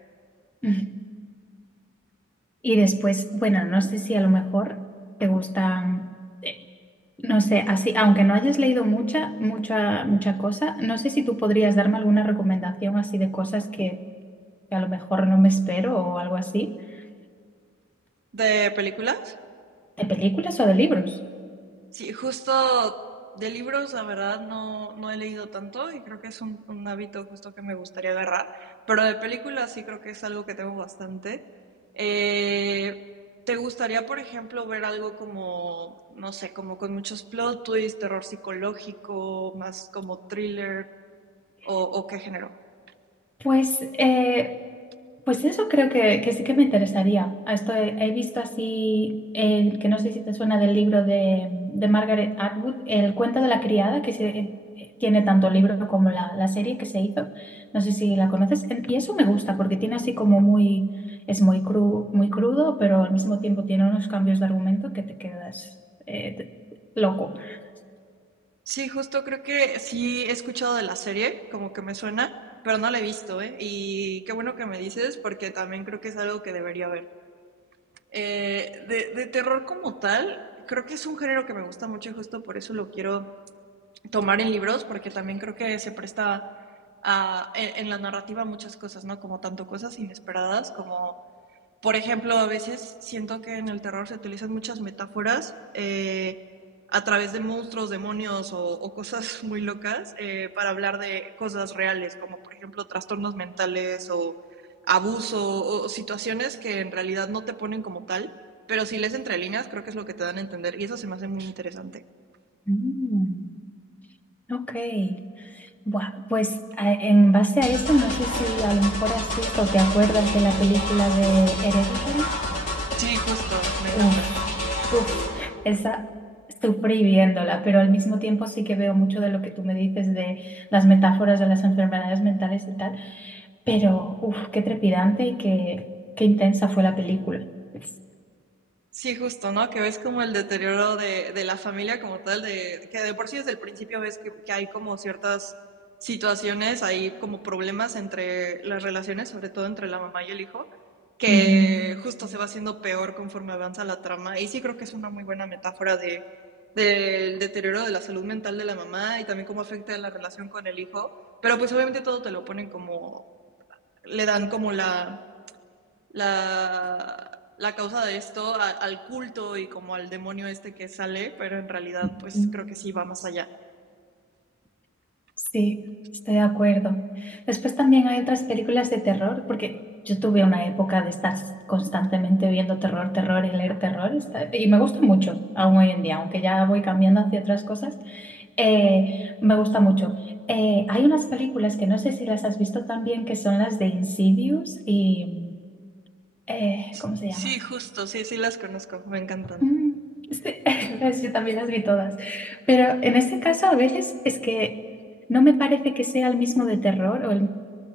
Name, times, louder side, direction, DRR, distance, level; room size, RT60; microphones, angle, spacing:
voice 1, 0.6-0.9 2.6-4.8 5.2-6.1 6.4-6.6 7.2-14.0 14.7-16.7 20.0-21.2 43.4-44.6 45.3-54.6 55.0-61.0 61.3-65.7 66.1-66.5 67.0-67.6 112.7-113.6 114.5-115.2 115.9-122.3 123.9-124.3 124.9-126.0 126.6-135.8 136.2-137.4 137.7-137.9 151.3-151.7 172.3-172.6 175.5-175.9 176.3-179.8 180.1-190.2 190.5-195.5 196.5-197.5 199.6-204.8 205.3-207.5, right 1 dB, 10° left, 9 dB, 0.7 m, -22 dB
voice 2, 18.3-19.3 21.9-23.0 23.3-31.4 31.9-33.0 33.5-40.9 41.6-42.6 68.7-72.3 72.6-77.1 78.1-80.4 80.7-83.3 84.1-86.5 87.0-91.1 91.8-96.4 96.9-104.3 104.9-108.3 108.7-112.0 123.0-124.3 139.0-145.5 146.0-150.7 151.2-156.2 156.8-161.1 161.4-163.2 164.0-165.2 166.1-167.3 167.6-173.5 196.9-197.0 197.3-199.7, right 5 dB, 50° right, 12 dB, 0.6 m, -28 dB
sound 1, 117.6-125.3, left 1 dB, 40° left, 3.4 m, -28 dB
25.5 x 20.0 x 7.3 m, 2.1 s
head